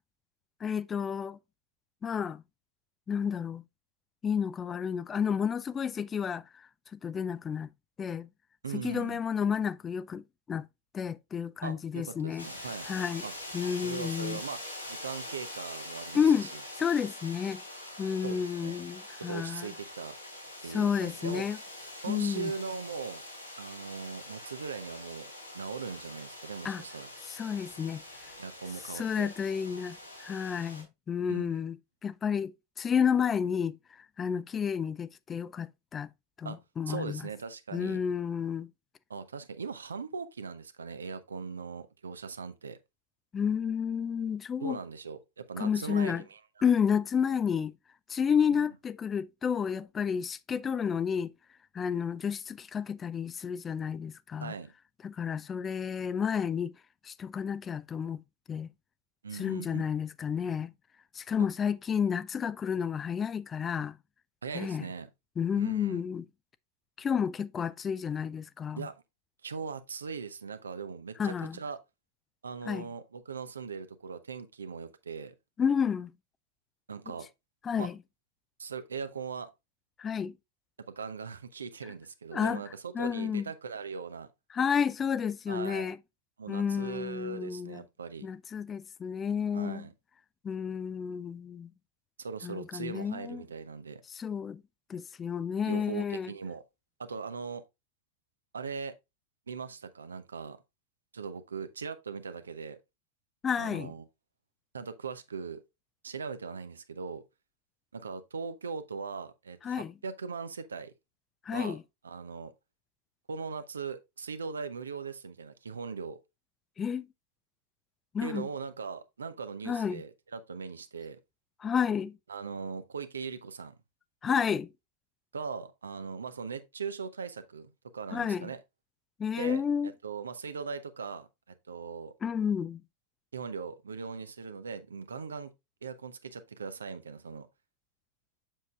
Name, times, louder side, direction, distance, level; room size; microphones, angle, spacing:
voice 1, 0.6-1.4 2.0-2.4 3.1-3.6 4.2-7.7 8.0-8.3 8.7-10.7 10.9-12.5 12.9-13.2 13.5-14.4 16.1-16.5 16.8-17.6 18.0-19.7 20.7-21.6 22.1-22.5 26.6-26.8 27.3-28.3 28.9-31.8 32.0-32.5 32.8-36.1 36.4-37.2 37.7-38.7 43.3-44.8 45.6-46.2 46.6-47.7 48.1-51.3 51.7-54.5 55.0-56.7 57.0-58.2 58.5-58.7 59.3-60.7 61.1-64.0 64.5-64.9 65.4-66.2 67.0-68.9 71.2-71.6 72.7-72.9 75.6-76.1 77.6-78.0 80.0-80.3 82.3-82.6 82.9-83.5 84.5-86.0 86.5-87.8 88.2-89.9 90.4-91.7 92.4-93.4 94.1-94.6 94.9-96.3 103.4-103.9 109.6-109.9 111.4-111.8 116.8-117.1 118.1-118.5 119.7-120.0 121.6-122.2 124.2-124.7 128.1-128.5 129.2-129.9 132.2-132.8, left 7 dB, 20° left, 0.4 m, -31 dB
voice 2, 8.6-9.2 11.6-12.9 13.2-13.3 13.8-14.6 14.9-16.2 18.2-18.8 19.2-20.2 20.6-21.4 22.0-23.2 23.6-27.1 28.4-29.3 31.3-31.5 36.4-36.6 36.9-38.0 39.1-42.8 44.6-46.4 48.6-48.7 54.4-54.7 59.2-59.8 61.4-61.5 64.4-65.1 65.6-66.0 68.8-68.9 69.4-71.8 72.4-75.3 76.9-77.3 77.8-77.9 78.6-79.5 80.9-84.3 85.5-85.9 86.4-88.3 89.5-89.9 92.2-94.0 95.6-96.6 97.0-97.6 98.5-98.9 99.5-100.6 101.1-102.8 103.6-104.0 104.7-105.6 106.0-107.2 107.9-110.9 111.5-111.8 112.0-112.5 113.3-116.2 118.2-121.2 122.3-123.8 125.3-128.6 129.3-132.1 133.3-135.5 135.8-137.5, right 5 dB, 70° right, 0.8 m, -39 dB
sound 1, 12.4-30.8, left 1 dB, 90° left, 3.9 m, -44 dB
7.4 x 6.7 x 2.4 m
figure-of-eight pair, 90°, 0 cm